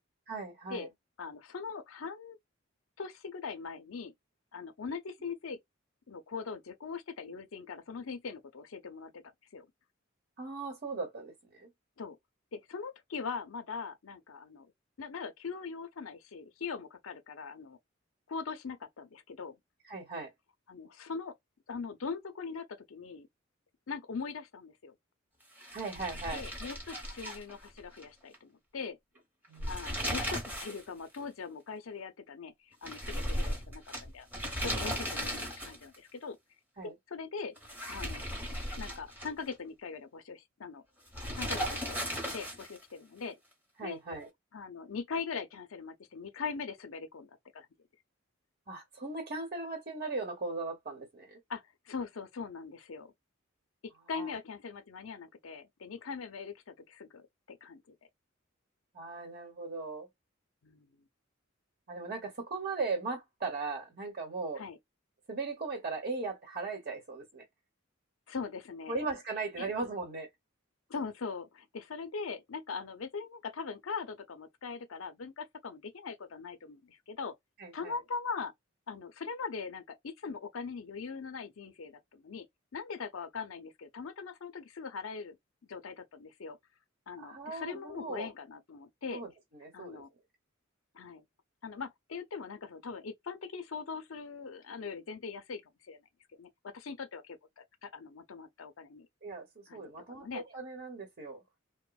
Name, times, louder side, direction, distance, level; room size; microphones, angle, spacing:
voice 1, 0.3-0.9 10.4-11.7 19.8-20.3 25.7-26.5 29.5-29.9 36.8-36.9 43.8-44.3 48.7-51.4 54.1-54.4 58.9-60.1 61.9-64.6 65.3-67.4 68.9-70.3 77.6-78.0 87.2-88.3 89.1-90.0 99.2-101.4, right 3 dB, 45° right, 1.0 m, -38 dB
voice 2, 1.2-2.4 3.0-4.1 4.5-5.6 6.1-9.2 9.5-9.7 12.0-12.2 12.5-14.7 15.0-17.8 18.3-19.6 20.7-21.3 21.7-23.3 23.9-24.9 26.3-29.0 29.7-36.4 37.1-37.5 37.9-38.3 38.8-40.8 41.3-43.4 43.8-44.0 44.5-47.7 51.5-53.1 54.1-58.0 60.6-60.9 64.6-64.8 68.3-69.0 69.6-69.7 70.9-77.3 77.7-78.5 78.9-82.5 82.7-85.4 85.7-86.6 87.1-89.2 89.7-90.1 90.9-91.2 91.6-95.6 95.9-96.0 96.3-99.1 99.7-100.4, left 5 dB, 75° left, 0.6 m, -41 dB
sound 1, 25.6-28.1 28.3-28.4 29.4-30.8 31.1-31.2 32.8-36.0 37.6-39.5 41.1-42.8, equal, 10° right, 0.9 m, -36 dB
2.9 x 2.1 x 2.3 m
head